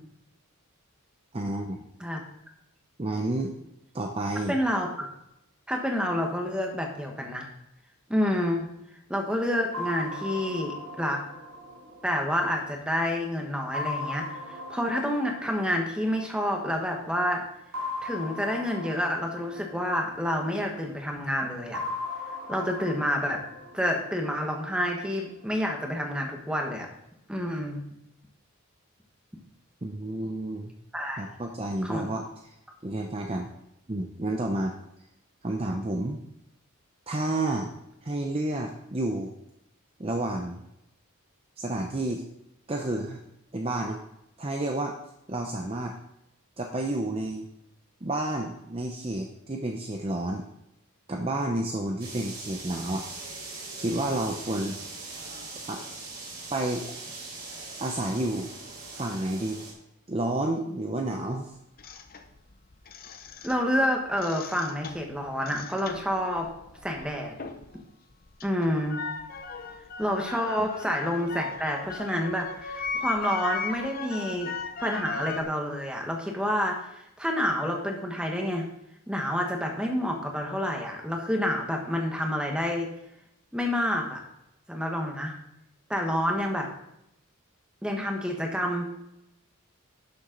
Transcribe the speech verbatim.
อ่างั้นต่อไปถ้าเป็นเราถ้าเป็นเราเราก็เลือกแบบเดียวกันนะอืมเราก็เลือกงานที่รักแต่ว่าอาจจะได้เงินน้อยอะไรอย่างเงี้ยพอถ้าต้องทำงานที่ไม่ชอบแล้วแบบว่าถึงจะได้เงินเยอะอะเราจะรู้สึกว่าเราไม่อยากตื่นไปทำงานเลยอะเราจะตื่นมาแบบจะตื่นมาร้องไห้ที่ไม่อยากจะไปทำงานทุกวันเลยอะอืมอืมครับเข้าใจของด้วยว่าคล้ายๆกันอืมงั้นต่อมาคำถามผมถ้าให้เลือกอยู่ระหว่างสถานที่ก็คือเป็นบ้านเนอะถ้าให้เรียกว่าเราสามารถจะไปอยู่ในบ้านในเขตที่เป็นเขตร้อนกับบ้านในโซนที่เป็นเขตหนาวอะคิดว่าเราควรอะไปอาศัยอยู่ฝั่งไหนดีร้อนหรือว่าหนาวเราเลือกเอ่อฝั่งในเขตร้อนอะเพราะเราชอบแสงแดดอืม เราชอบสายลมแสงแดดเพราะฉะนั้นแบบความร้อนไม่ได้มีปัญหาอะไรกับเราเลยอะเราคิดว่าถ้าหนาวเราเป็นคนไทยได้ไงหนาวอาจจะแบบไม่เหมาะกับเราเท่าไหร่อ่ะแล้วคือหนาวแบบมันทำอะไรได้ไม่มากอะสำหรับเรานะแต่ร้อนยังแบบยังทำกิจกรรม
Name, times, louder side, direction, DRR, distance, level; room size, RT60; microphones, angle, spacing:
voice 1, 1.3-1.8 3.0-3.5 3.9-4.6 29.8-30.7 31.2-32.6 32.8-33.5 33.9-34.8 35.4-36.2 37.1-37.7 38.0-39.3 40.0-40.6 41.6-42.2 42.7-43.2 43.5-44.0 44.4-45.0 45.3-45.9 46.6-47.5 48.0-50.4 51.1-53.3 53.7-54.8 55.7-55.8 56.5-56.8 57.8-58.5 58.9-59.6 60.1-61.6, right 1 dB, 25° right, 2 dB, 0.6 m, -30 dB
voice 2, 4.5-5.1 5.7-7.5 8.1-8.7 9.1-11.2 12.0-17.4 18.0-21.8 22.5-23.4 23.7-26.9 27.3-27.8 30.9-31.2 31.8-32.0 63.4-66.5 66.8-67.3 68.4-69.0 70.0-74.5 74.8-78.7 79.1-82.9 83.5-84.2 84.7-85.3 85.9-86.7 87.8-88.9, equal, 5° right, 1 dB, 1.3 m, -28 dB
sound 1, 9.7-13.1 13.7-16.7 17.7-20.8 21.7-24.8, left 2 dB, 85° right, 3.3 m, -38 dB
sound 2, 52.0-59.7, right 3 dB, 40° right, 3.7 m, -41 dB
sound 3, 61.8-63.8 64.1-67.8 68.1-75.4, left 5 dB, 40° left, 0.8 m, -37 dB
11.5 x 7.2 x 3.9 m, 0.83 s
head